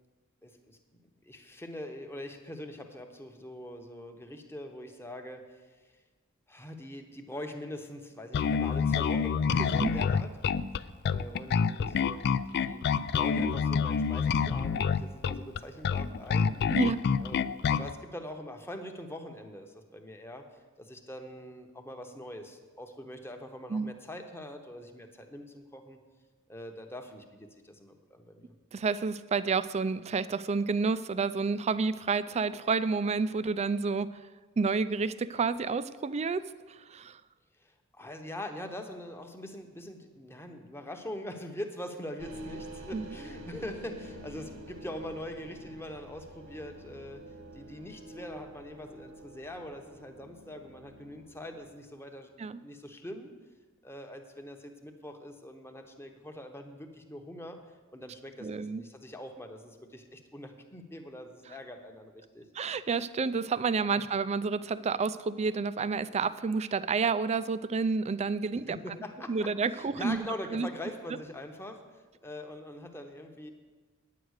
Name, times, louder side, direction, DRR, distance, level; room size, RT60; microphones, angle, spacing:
voice 1, 0.4-5.5 6.5-10.3 11.1-16.6 17.2-20.4 20.8-26.0 26.5-28.6 37.6-47.2 47.5-52.3 52.6-53.3 53.8-57.6 57.9-62.5 68.5-73.5, left 1 dB, 10° left, 5 dB, 0.9 m, -43 dB
Bass guitar, 8.3-17.9, left 6 dB, 50° left, 0.3 m, -27 dB
voice 2, 28.7-34.2 34.6-37.2 42.9-43.2 52.4-52.6 58.4-58.8 62.5-68.8 69.3-70.7, right 4 dB, 30° right, 15 dB, 0.4 m, -30 dB
sound 1, 42.2-51.9, right 1 dB, 90° right, 1.6 m, -47 dB
9.5 x 9.1 x 6.5 m, 1.4 s
head